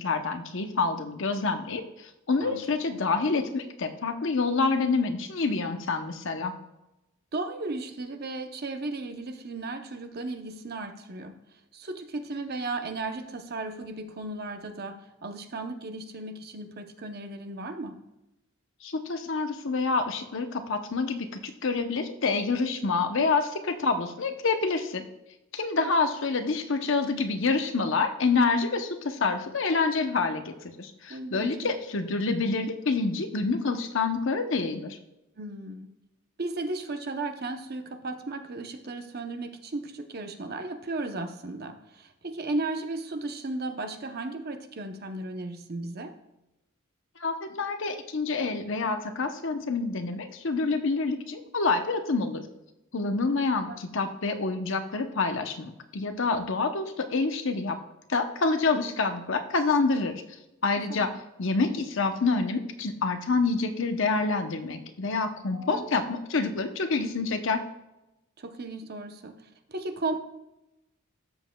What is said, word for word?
etkinliklerden keyif aldığını gözlemleyip onları sürece dahil etmek de farklı yollar denemen için iyi bir yöntem mesela. Doğa yürüyüşleri ve çevreyle ilgili filmler çocukların ilgisini artırıyor. Su tüketimi veya enerji tasarrufu gibi konularda da alışkanlık geliştirmek için pratik önerilerin var mı? Su tasarrufu veya ışıkları kapatma gibi küçük görevleri de yarışma veya sticker tablosuna ekleyebilirsin. Kim daha az suyla diş fırçaladı gibi yarışmalar enerji ve su tasarrufunu eğlenceli hale getirir. İlginç. Böylece sürdürülebilirlik bilinci günlük alışkanlıklara da yayılır. Hmm. Biz de diş fırçalarken suyu kapatmak ve ışıkları söndürmek için küçük yarışmalar yapıyoruz aslında. Peki enerji ve su dışında başka hangi pratik yöntemler önerirsin bize? Kıyafetlerde ikinci el veya takas yöntemini denemek sürdürülebilirlik için kolay bir adım olur. Kullanılmayan kitap ve oyuncakları paylaşmak ya da doğa dostu ev işleri yapmak da kalıcı alışkanlıklar kazandırır. Ayrıca yemek israfını önlemek için artan yiyecekleri değerlendirmek veya kompost yapmak çocukların çok ilgisini çeker. Çok ilginç doğrusu. Peki kom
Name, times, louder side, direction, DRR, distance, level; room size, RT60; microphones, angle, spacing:
voice 1, 0.0-6.5 18.8-25.0 25.5-35.0 47.2-52.4 52.9-57.8 58.1-60.2 60.6-61.1 61.4-67.6, left 4 dB, 60° left, 7 dB, 0.8 m, -27 dB
voice 2, 7.3-11.3 11.7-18.0 23.2-23.3 25.8-25.9 31.1-31.7 35.4-35.9 36.4-46.1 53.7-53.8 56.3-56.5 60.9-61.1 65.5-65.8 68.4-70.2, right 2 dB, 45° right, 7 dB, 0.7 m, -35 dB
12.5 x 7.3 x 2.3 m, 0.93 s
head